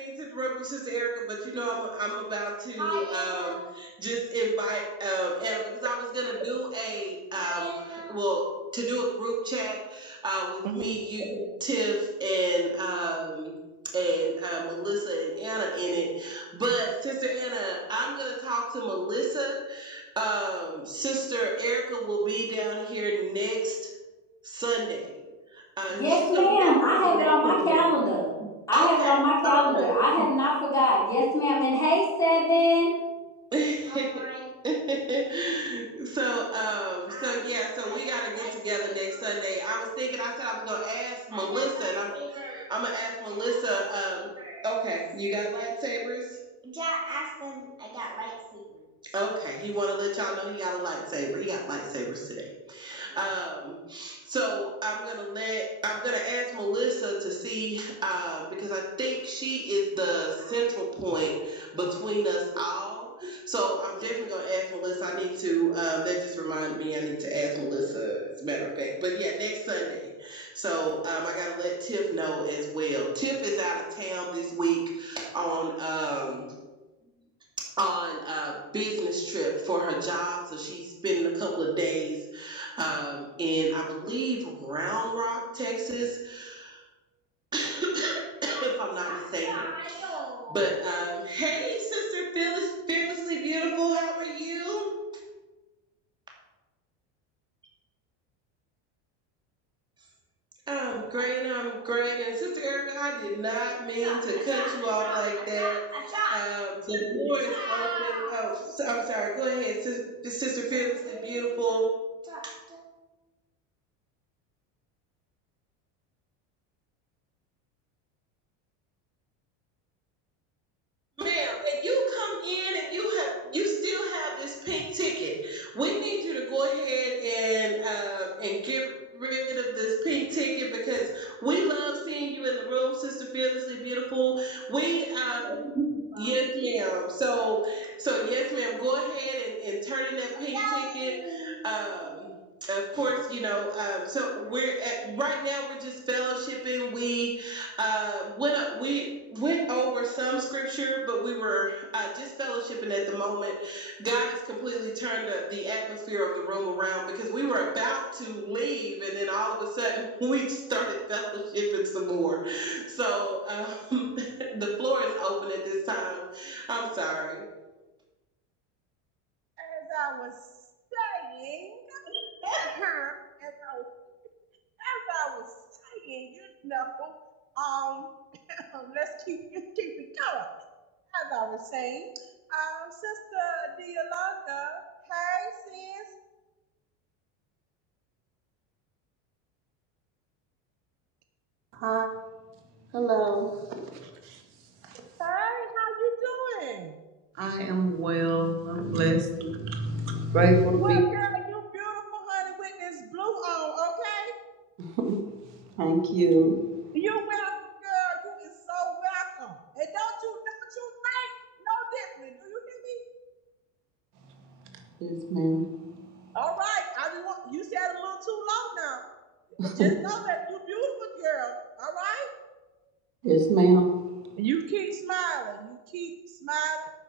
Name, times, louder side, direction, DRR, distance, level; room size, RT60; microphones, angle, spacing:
voice 1, 0.0-8.4 8.7-13.5 13.9-23.9 24.4-25.2 25.5-27.9 28.7-30.0 33.5-48.8 49.1-76.6 77.8-86.8 87.5-94.9 100.7-111.9 112.2-112.8 121.2-128.8 129.1-135.9 136.2-142.3 142.6-167.5 172.1-172.6, right 2 dB, 15° right, -1 dB, 2.6 m, -30 dB
voice 2, 10.6-10.9 169.6-170.3 170.9-172.0 172.6-173.8 174.8-175.4 175.8-177.1 177.6-178.1 178.5-180.5 181.1-182.1 182.5-184.8 185.1-186.0 195.2-196.9 200.7-204.3 206.9-211.3 211.6-213.0 216.3-219.0 219.6-222.3 224.4-226.9, right 9 dB, 65° right, 8 dB, 1.0 m, -32 dB
voice 3, 25.9-28.3 28.7-32.9, equal, 10° left, -5 dB, 4.0 m, -23 dB
voice 4, 191.7-192.1 192.9-194.4 194.9-195.0 197.4-201.0 204.9-205.2 205.8-206.5 215.0-215.6 219.6-219.7 223.2-223.9, right 2 dB, 80° right, 4 dB, 2.1 m, -25 dB
11.5 x 9.2 x 5.8 m, 1.1 s
cardioid pair, 165°, 35 cm